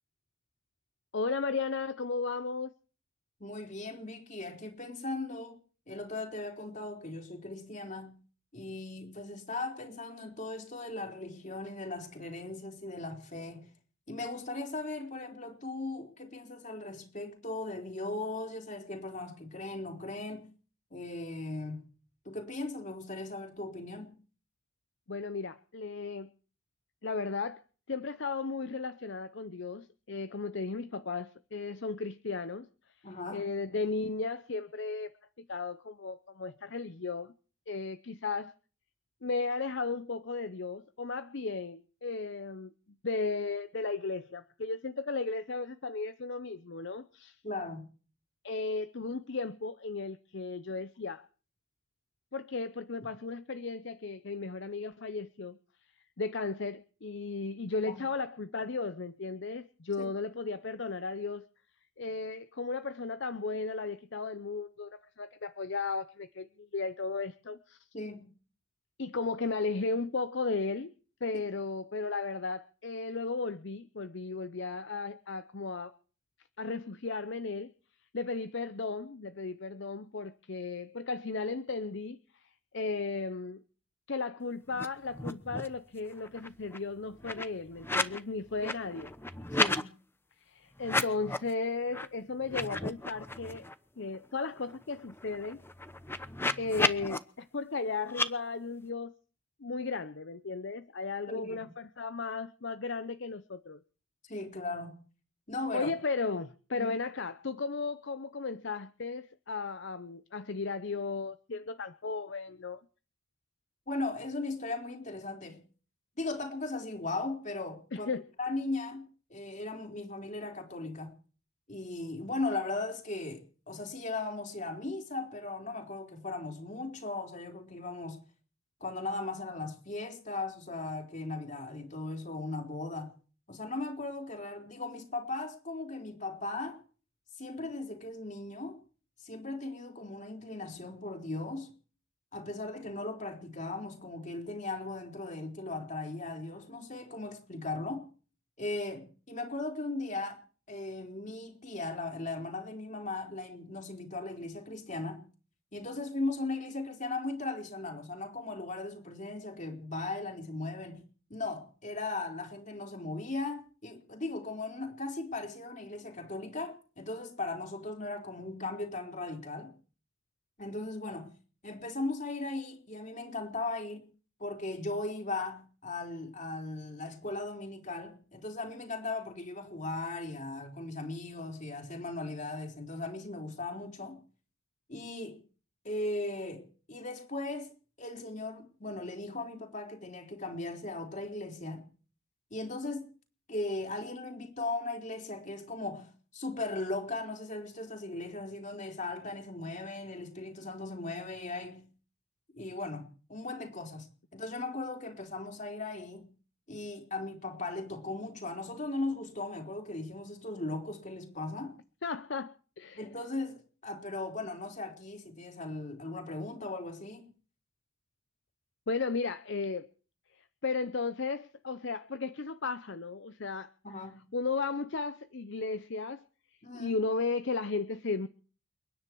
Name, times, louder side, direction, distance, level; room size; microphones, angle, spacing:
voice 1, 1.1-2.7 25.1-26.3 27.0-27.6 27.9-32.7 33.3-35.1 35.5-37.3 37.7-38.5 39.2-42.7 43.0-47.4 48.4-51.2 52.3-55.6 56.2-61.5 62.0-67.8 69.0-70.9 71.2-75.9 76.6-77.7 78.1-82.2 82.7-83.6 84.1-89.1 90.5-93.7 94.0-95.6 96.6-99.1 99.6-103.8 105.7-112.8 117.9-118.3 212.0-213.0 218.9-219.9 220.6-223.7 224.3-226.2 226.7-228.3, left 4 dB, 60° left, 0.7 m, -35 dB
voice 2, 3.4-5.6 5.9-8.2 8.5-13.7 14.1-20.5 20.9-21.8 22.3-24.1 33.0-33.4 47.4-47.8 57.9-58.0 60.0-60.1 67.9-68.3 88.6-88.7 89.6-89.9 101.3-101.6 104.3-105.0 105.5-105.9 106.7-107.0 113.9-115.6 116.2-118.1 118.4-121.1 121.7-128.2 128.8-133.1 133.5-136.8 137.4-138.8 139.2-141.7 142.3-148.1 148.6-150.4 150.7-155.3 155.7-161.0 161.3-169.7 170.6-171.4 171.6-174.1 174.4-184.2 184.9-185.4 185.8-187.7 188.0-191.9 192.5-193.1 193.5-201.9 202.5-204.1 204.3-206.3 206.7-211.8 213.0-213.6 213.8-217.3 223.8-224.2 226.6-227.0, left 2 dB, 40° left, 3.9 m, -38 dB
sound 1, 84.7-84.9 85.1-85.8 86.1-88.2 88.5-89.8 90.8-91.5 91.9-92.1 92.4-93.7 94.1-94.2 94.5-97.2 98.1-98.3, left 2 dB, 10° left, 0.9 m, -33 dB
29.5 x 10.0 x 4.6 m
head